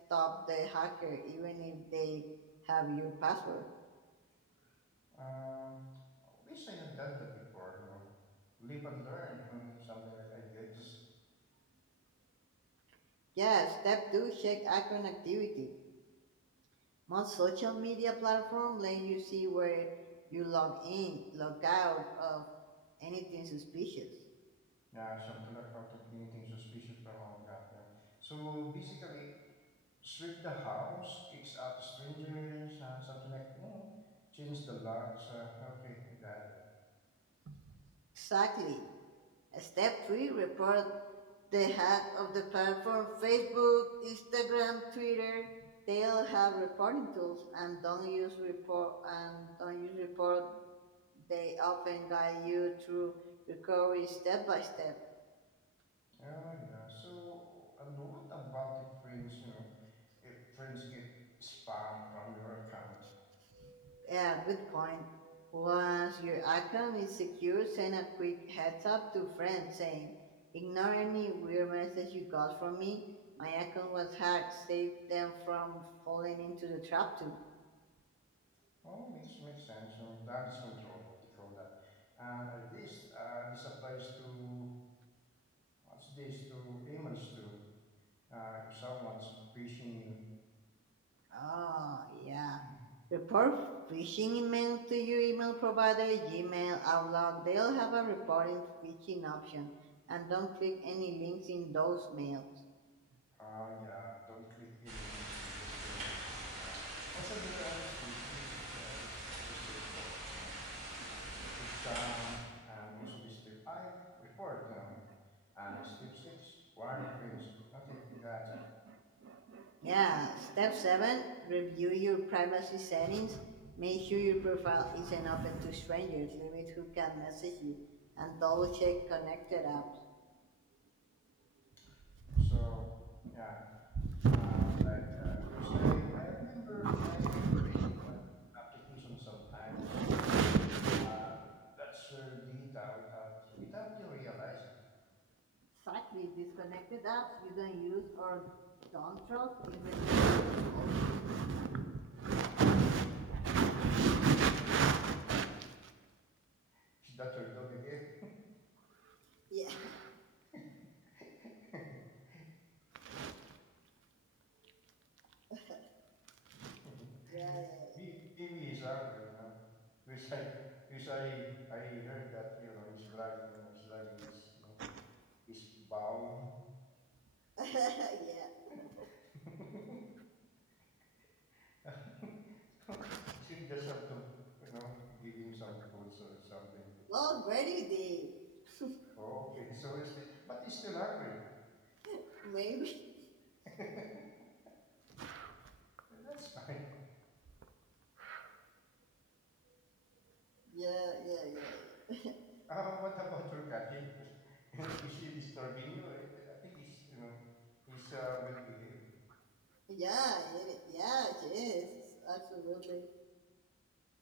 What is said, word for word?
stop the hacker even if they have your password? Um, Wish I had done that before, you know. Live and learn, you know, something like I did. Just Yeah, step two, check account activity. Most social media platforms let you see where you log in, log out of anything suspicious. yeah, something like out of anything suspicious from all that. Yeah. So basically, sweep the house, kicks out strangers, uh, something like you know, change the locks. Uh, okay, got it. Exactly. Step three, report the hack of the platform. Facebook, Instagram, Twitter, they all have reporting tools and don't use report and don't use report. They often guide you through recovery step by step. Yeah, yeah. So, and what about if friends, you know, if friends get spam from your account? Yeah, good point. Once your account is secure, send a quick heads up to friends saying, ignore any weird message you got from me. My account was hacked. Save them from falling into the trap too. Oh, makes makes sense. So that is control, what they call that. And uh, this uh, this applies to what's this to emails too. Uh, if someone's phishing you, Oh, yeah. Report phishing email to your email provider, Gmail, Outlook. They'll have a reporting phishing option. And don't click any links in those mails. uh, yeah, don't click any links in those emails. Uh, also, to be honest with you, yeah, it's just a report. You know, it's um, and also the step five report. Um, and step six warn friends. Okay, got it. Yeah, step seven, review your privacy settings. Make sure your profile isn't open to strangers. Limit who can message you and double check connected apps. So yeah, uh, like uh, because I, I remember trying to delete an application sometimes. Uh, that's your data without without you realizing. Exactly, disconnected apps you don't use or don't trust even if you always. Is that your dog again? Yeah. Yeah, yeah, Maybe he's hungry, you know. Because I, because I, I heard that you know he's dragging, you know, he's dragging his, you know, his bow. yeah. So you just have to, you know, give him some foods or something. Already did. Okay, so it's but he's still hungry. Maybe. That's fine. Yeah, yeah, yeah. Uh, what about your cat? Is she disturbing you? I I think he's, you know, he's uh, well behaved. Yeah, it, yeah, it is. Absolutely.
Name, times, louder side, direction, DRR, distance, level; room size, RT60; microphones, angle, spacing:
voice 1, 0.1-2.2 2.7-3.7 13.4-15.7 17.1-19.9 20.3-22.4 23.0-24.1 37.5-37.6 38.2-38.8 39.5-40.9 41.5-45.5 45.9-50.6 51.2-53.1 53.5-55.0 63.5-70.1 70.5-73.0 73.4-77.4 91.3-92.6 93.1-93.6 93.9-99.7 100.1-102.4 111.0-111.6 113.0-113.2 115.7-115.9 117.0-117.1 117.9-118.2 119.2-123.5 123.8-127.8 128.2-129.9 132.3-132.6 134.0-134.9 135.2-136.2 136.7-138.2 139.7-141.1 143.6-143.7 145.9-148.5 148.8-155.5 155.8-155.9 159.5-160.1 163.0-163.3 165.5-165.8 166.5-166.8 167.3-168.0 174.8-175.0 177.6-178.5 179.0-179.1 183.1-183.2 187.1-188.3 188.7-189.0 192.0-193.0 195.2-195.5 198.2-198.5 200.7-202.4 204.8-205.0 209.9-211.9 212.2-213.1, right 5 dB, 75° right, 10 dB, 0.4 m, -35 dB
voice 2, 5.1-5.8 6.2-8.1 8.6-11.0 24.9-29.4 30.0-33.9 34.3-36.6 56.1-61.1 61.4-63.1 78.8-84.7 85.8-87.6 88.3-90.3 92.6-92.8 103.3-110.5 111.5-115.0 115.5-117.5 117.7-118.6 131.8-132.0 132.3-132.9 133.3-133.7 134.3-137.7 138.0-138.1 138.5-140.3 141.0-144.7 156.7-158.4 160.5-160.8 161.1-162.5 163.0-163.3 166.8-167.6 167.9-169.6 170.1-174.8 175.5-176.5 178.7-180.1 181.2-184.3 184.6-186.9 189.2-191.5 193.6-194.7 195.1-195.5 196.1-197.0 201.7-201.8 202.7-207.4 207.9-209.1, equal, 15° left, -3 dB, 1.0 m, -48 dB
sound 1, 104.9-112.4, right 1 dB, 35° right, 2.0 m, -44 dB
9.7 x 3.6 x 4.0 m, 1.4 s
head